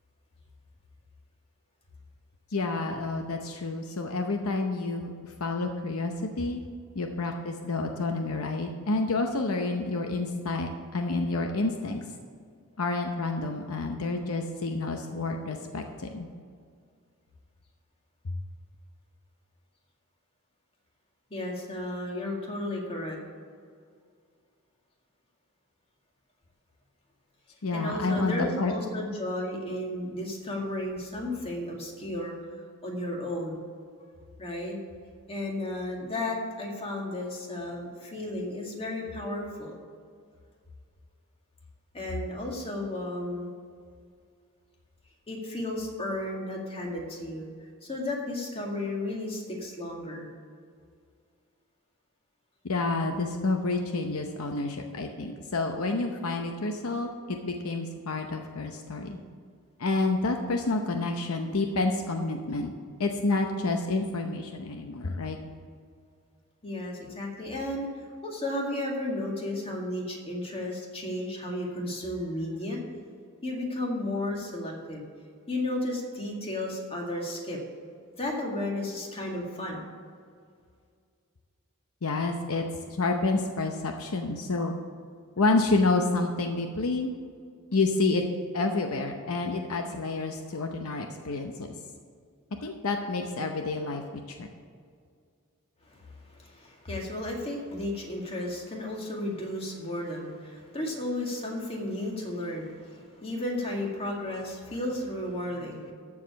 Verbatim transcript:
Yeah, uh, that's true. So every time you follow curiosity, you practice the autonomy, right? And you also learn your instinct. I mean, your instincts aren't random, and they're just signals worth respecting. Yes, uh, you're totally correct. And Yeah, I'm also, on the there's part. also joy in discovering something obscure on your own, right? And uh, that I found this uh, feeling is very powerful. And also, um, it feels earned, not handed to you. So that discovery really sticks longer. Yeah, discovery changes ownership, I think. So when you find it yourself, it becomes part of your story. And that personal connection deepens commitment. It's not just information anymore, right? Yes, exactly. And also, have you ever noticed how niche interests change how you consume media? You become more selective. You notice details others skip. That awareness is kind of fun. Yes, it sharpens perception. So once you know something deeply, you see it everywhere and it adds layers to ordinary experiences. I think that makes everyday life richer. Yes, well, I think niche interests can also reduce boredom. There's always something new to learn. Even tiny progress feels rewarding.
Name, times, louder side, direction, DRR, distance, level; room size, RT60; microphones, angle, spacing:
voice 1, 2.5-6.6 6.9-12.0 12.8-16.3 18.2-18.3 27.6-28.7 52.6-59.2 59.8-62.7 63.0-65.4 82.0-82.6 82.9-84.7 85.4-87.1 87.7-88.2 88.5-91.7 92.5-94.0 94.4-94.5, left 3 dB, 70° left, 4 dB, 0.8 m, -29 dB
voice 2, 21.3-23.2 27.7-32.3 32.8-33.6 34.4-34.8 35.3-39.8 41.9-43.5 45.3-47.5 47.8-50.3 66.6-67.9 68.2-72.8 73.4-75.1 75.5-77.6 78.2-79.8 95.8-105.9, left 1 dB, 25° left, -1 dB, 2.0 m, -33 dB
13.5 x 4.9 x 7.0 m, 2.1 s
head